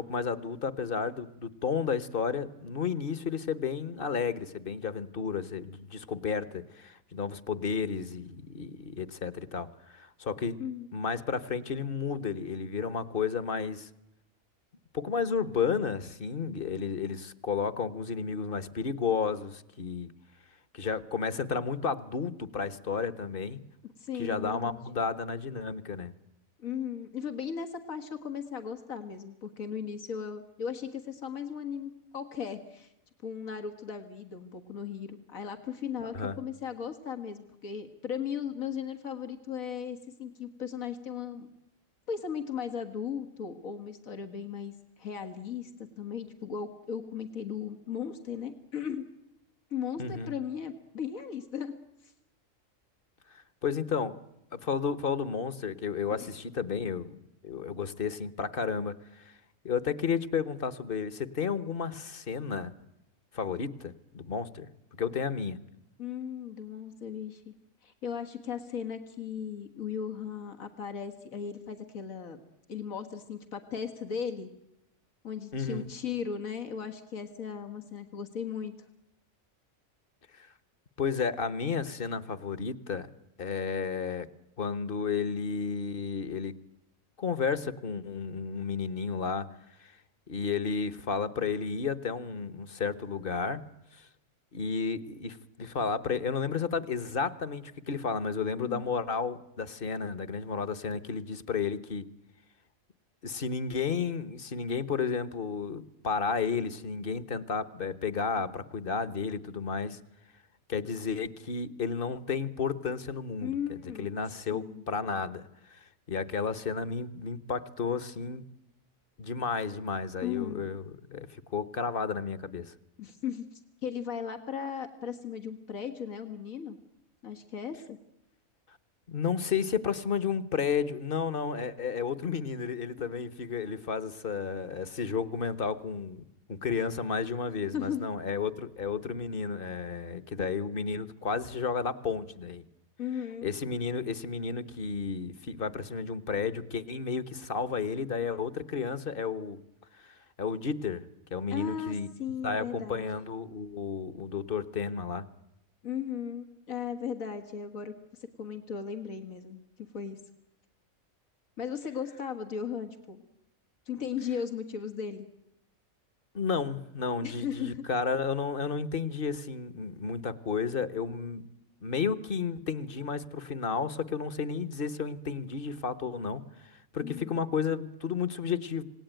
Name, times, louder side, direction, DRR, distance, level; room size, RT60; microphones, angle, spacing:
voice 1, 0.0-10.6 10.9-13.9 14.9-20.1 20.7-23.6 24.2-26.1 36.0-36.3 50.0-50.3 53.3-54.2 54.5-57.2 57.4-59.3 59.6-62.7 63.3-65.6 75.5-75.9 80.4-80.5 81.0-83.1 83.4-84.3 84.6-86.5 87.2-89.5 89.8-89.9 90.3-93.6 93.9-94.1 94.5-102.0 103.2-110.0 110.7-115.8 116.1-118.4 119.2-122.7 129.1-136.2 136.5-142.6 143.4-149.6 150.0-151.0 151.3-152.1 152.4-155.2 166.3-171.5 171.8-178.8, left 6 dB, 45° left, 16 dB, 1.2 m, -32 dB
voice 2, 24.0-24.8 26.6-32.9 33.2-41.5 42.1-45.7 46.0-49.1 49.7-51.8 52.0-52.1 56.2-56.3 66.0-67.5 67.8-72.4 72.7-74.5 75.2-78.8 98.6-98.8 113.4-114.1 114.5-114.8 120.2-120.6 123.0-126.8 127.2-128.0 133.0-133.1 137.7-138.1 143.0-143.5 151.5-153.0 155.8-157.9 158.2-160.2 161.6-163.2 163.9-165.3 167.2-167.9 177.0-177.3, left 7 dB, 85° left, 6 dB, 2.1 m, -37 dB
27.0 x 19.0 x 9.1 m, 0.87 s
omnidirectional pair, 1.4 m